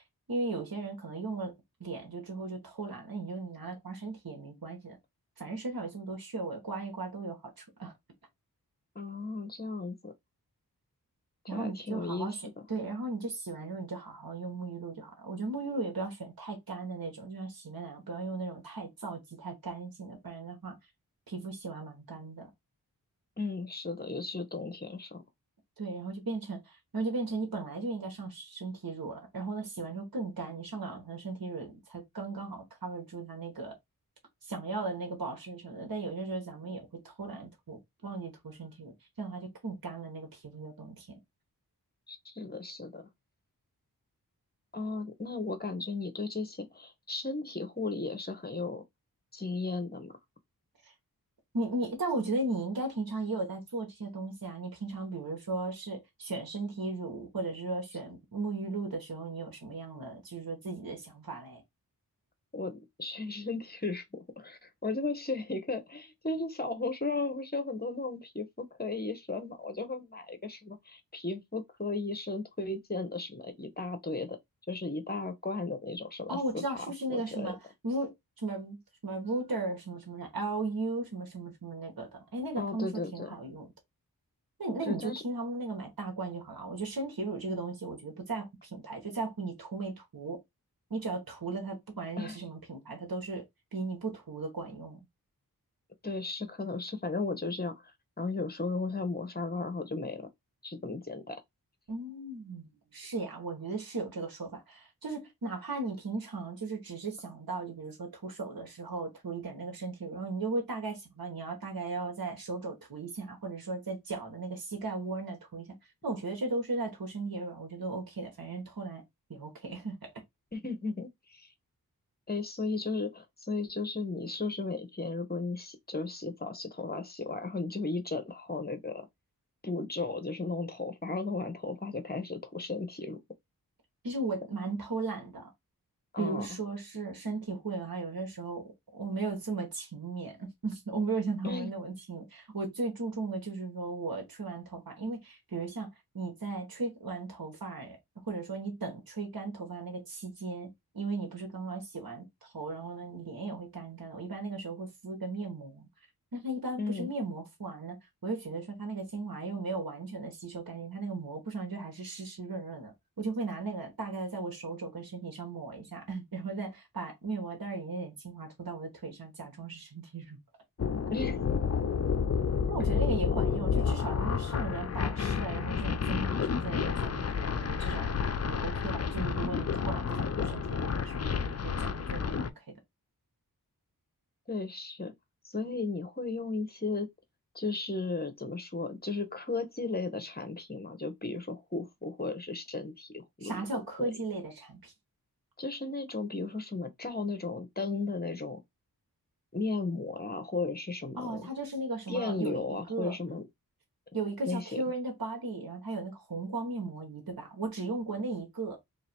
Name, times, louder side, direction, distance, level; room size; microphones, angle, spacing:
voice 1, 0.3-1.5 1.8-5.0 5.4-7.9 11.5-12.4 12.7-20.8 21.3-22.5 25.8-33.8 34.4-41.2 50.8-50.9 51.5-61.6 76.3-77.6 77.8-83.7 84.6-90.4 90.9-93.4 93.7-95.0 101.9-115.7 116.0-119.0 119.3-120.1 134.0-135.5 136.2-148.0 148.3-150.7 150.9-155.9 156.3-158.0 158.2-170.4 172.7-178.1 178.4-182.6 193.4-194.9 201.2-203.2 204.1-208.8, right 3 dB, 65° right, 1.6 m, -36 dB
voice 2, 8.9-10.1 11.4-12.7 23.4-25.2 42.1-43.0 44.7-48.8 49.3-50.1 62.5-74.4 74.7-76.6 77.1-77.5 82.6-83.4 84.8-85.2 92.2-92.4 96.0-97.8 98.2-100.3 100.6-101.4 120.5-121.5 122.3-129.1 129.6-133.2 136.1-136.6 141.4-141.7 156.8-157.1 171.1-171.4 173.3-173.5 184.5-185.1 185.4-187.1 187.5-194.1 195.6-198.6 199.5-201.4 202.1-203.4 204.5-204.8, left 3 dB, 25° left, 1.2 m, -35 dB
sound 1, 170.8-182.5, left 6 dB, 40° left, 0.6 m, -30 dB
3.2 x 2.9 x 4.4 m
cardioid pair, 45°, 38 cm